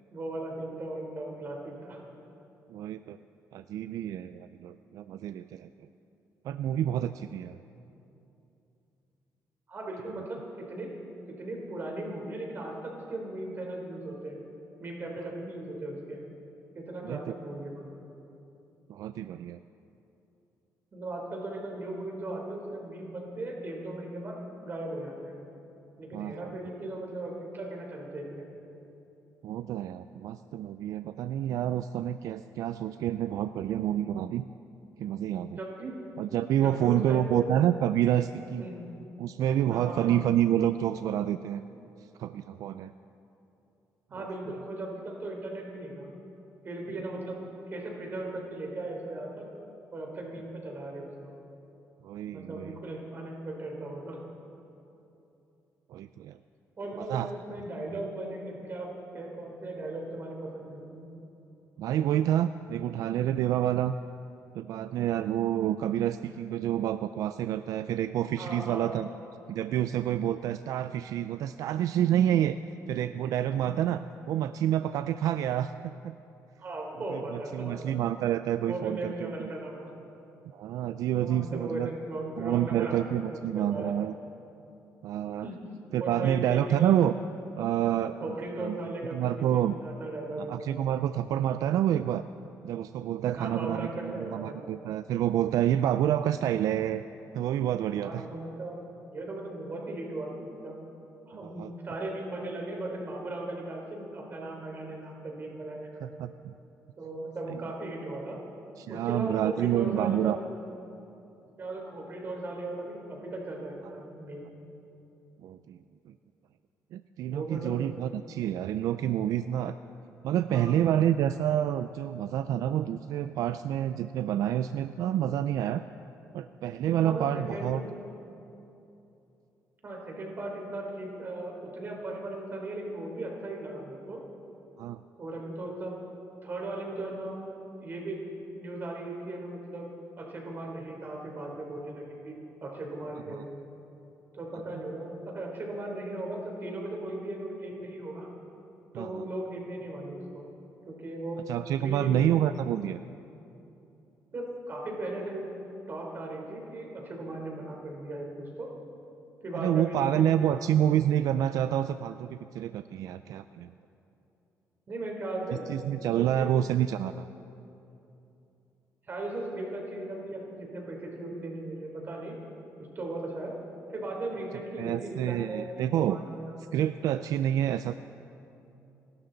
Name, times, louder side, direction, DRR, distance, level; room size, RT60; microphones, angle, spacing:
voice 1, 0.1-2.0 9.7-10.9 11.4-14.4 14.8-16.2 16.7-17.9 20.9-24.4 24.6-25.4 26.0-28.5 35.6-35.9 36.6-37.5 38.6-38.9 39.7-40.2 44.1-46.1 46.6-47.4 47.7-49.5 49.9-51.3 52.3-54.2 56.8-61.1 68.4-69.0 73.6-73.8 76.6-78.0 78.6-79.9 81.2-83.9 85.4-85.6 86.0-87.0 88.2-90.6 93.3-94.7 97.9-98.8 99.1-100.8 101.3-106.0 107.0-108.4 108.9-110.5 111.6-114.5 117.3-117.8 120.5-120.8 127.0-127.8 129.8-134.2 135.2-135.9 136.4-137.4 137.8-138.3 138.6-139.9 140.2-142.3 142.6-143.5 144.3-148.3 148.9-150.5 150.9-151.4 151.8-152.5 154.3-155.5 155.9-158.7 159.4-160.6 160.9-161.0 164.9-165.6 166.0-166.5 169.1-172.3 172.8-173.5 173.9-176.6, right 2 dB, 35° right, 0 dB, 3.5 m, -37 dB
voice 2, 2.7-3.2 3.5-5.7 6.4-7.6 17.0-17.3 18.9-19.6 26.1-26.5 29.4-34.4 35.0-35.6 36.2-38.7 39.2-41.6 42.2-42.9 44.2-44.3 52.0-52.8 55.9-56.4 57.1-57.3 61.8-64.0 64.5-69.1 69.5-72.6 72.9-74.0 74.3-76.2 77.1-79.5 80.5-81.9 82.4-84.1 85.0-85.5 85.9-87.1 87.6-88.8 89.1-89.7 90.5-92.2 92.6-97.0 97.3-98.2 101.4-101.7 106.0-106.5 107.5-107.6 108.8-110.4 115.4-115.8 116.9-119.8 120.2-125.8 126.3-127.8 134.8-135.0 143.3-143.4 148.9-149.3 151.5-153.0 159.5-163.7 165.7-167.3 174.8-176.2 176.7-177.9, right 11 dB, 75° right, 11 dB, 0.4 m, -28 dB
28.5 x 12.5 x 4.0 m, 2.8 s
cardioid pair, 130°, 6 cm